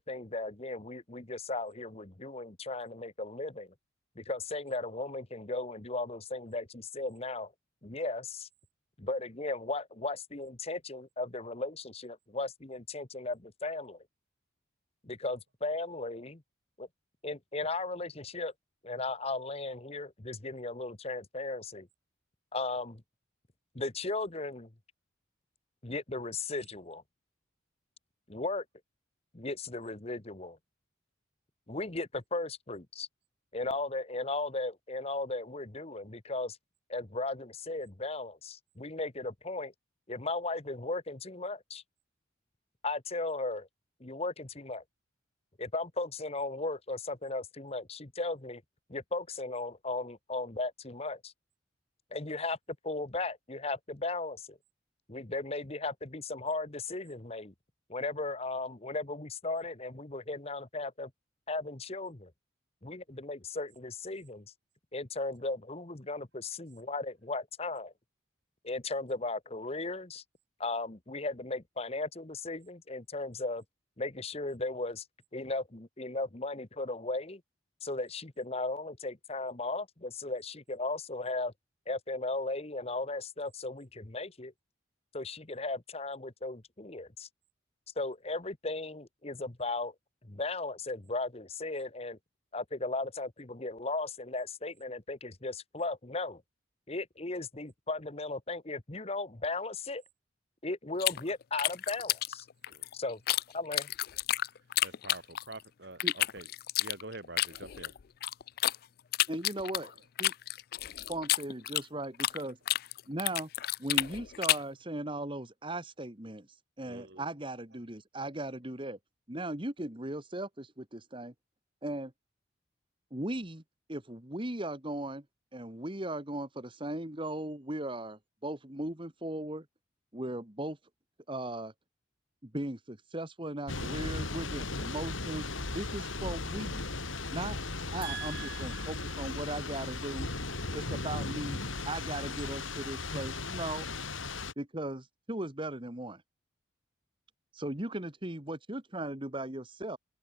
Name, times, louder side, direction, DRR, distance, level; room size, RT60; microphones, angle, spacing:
voice 1, 0.0-3.7 4.2-7.5 7.8-8.5 9.0-14.0 15.0-16.4 16.8-16.9 17.2-18.5 18.8-21.9 22.5-23.0 23.7-24.7 25.8-27.0 28.3-28.6 29.3-30.6 31.7-33.1 33.5-36.6 36.9-39.7 40.1-41.8 42.8-43.7 44.0-44.8 45.6-48.6 48.9-51.3 52.1-52.6 52.8-54.6 55.1-57.5 57.9-61.1 61.5-62.3 62.8-64.5 64.9-67.9 68.6-70.2 70.6-73.6 74.0-75.0 75.3-77.4 77.8-81.5 81.9-84.5 85.1-87.3 88.0-89.9 90.2-92.2 92.5-96.4 96.9-100.0 100.6-102.5 102.9-103.2 103.5-103.9, left 2 dB, 30° left, 1.3 m, -36 dB
sound 1, 101.0-103.4 103.7-105.6 106.0-108.8 109.1-112.4 112.7-114.7, left 14 dB, 50° left, 0.4 m, -30 dB
voice 2, 104.8-106.5 106.8-108.0 116.8-117.3 117.7-117.8 138.0-139.4, right 4 dB, 55° right, 3.6 m, -45 dB
voice 3, 109.3-109.9 110.2-110.3 111.1-112.6 113.1-113.5 113.8-116.5 116.8-119.0 119.3-121.3 121.8-122.1 123.1-123.6 123.9-125.2 125.5-129.7 130.1-130.8 131.3-131.7 132.4-135.5 135.7-136.8 137.3-137.6 137.9-140.3 140.7-141.6 141.8-143.9 144.6-146.2 147.5-150.0, right 1 dB, 25° right, 2.2 m, -38 dB
Thunder / Rain, 133.7-144.5, left 3 dB, 85° left, 3.4 m, -37 dB
open air
head